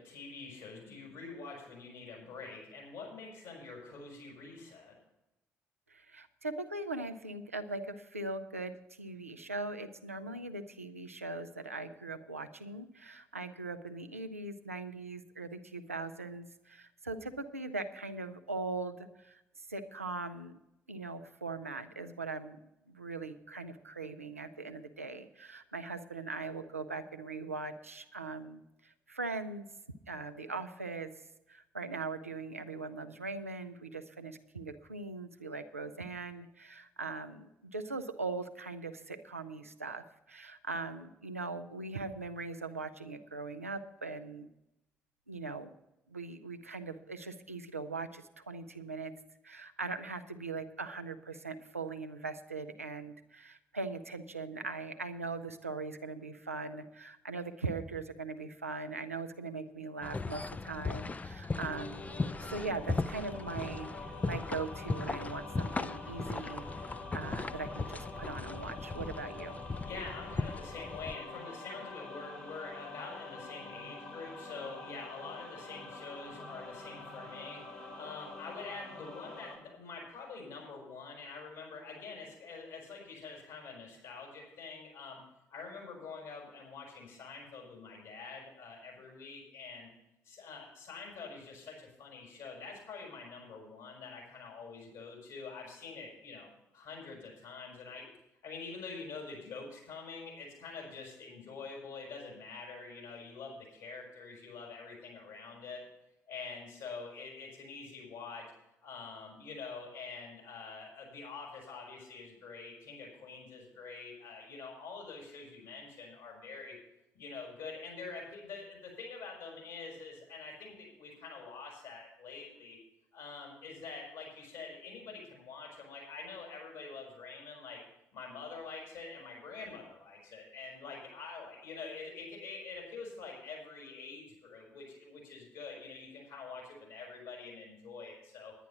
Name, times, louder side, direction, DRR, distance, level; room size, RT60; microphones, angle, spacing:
voice 1, 0.0-5.0 69.8-85.2 85.5-89.9 90.2-98.1 98.4-105.8 106.3-108.5 108.8-116.8 117.1-122.8 123.1-127.8 128.1-138.5, left 4 dB, 60° left, -2 dB, 5.5 m, -46 dB
voice 2, 5.9-20.6 20.9-22.6 22.9-29.7 30.1-31.1 31.5-44.5 45.3-45.7 46.1-49.1 49.4-62.1 62.5-66.6 67.1-69.6, right 3 dB, 85° right, 8 dB, 0.5 m, -40 dB
sound 1, 60.0-71.2, left 3 dB, 20° left, 0.5 m, -38 dB
sound 2, 61.6-79.6, left 3 dB, 80° left, 2.9 m, -46 dB
10.5 x 10.0 x 5.9 m, 0.89 s
figure-of-eight pair, 45°, 7 cm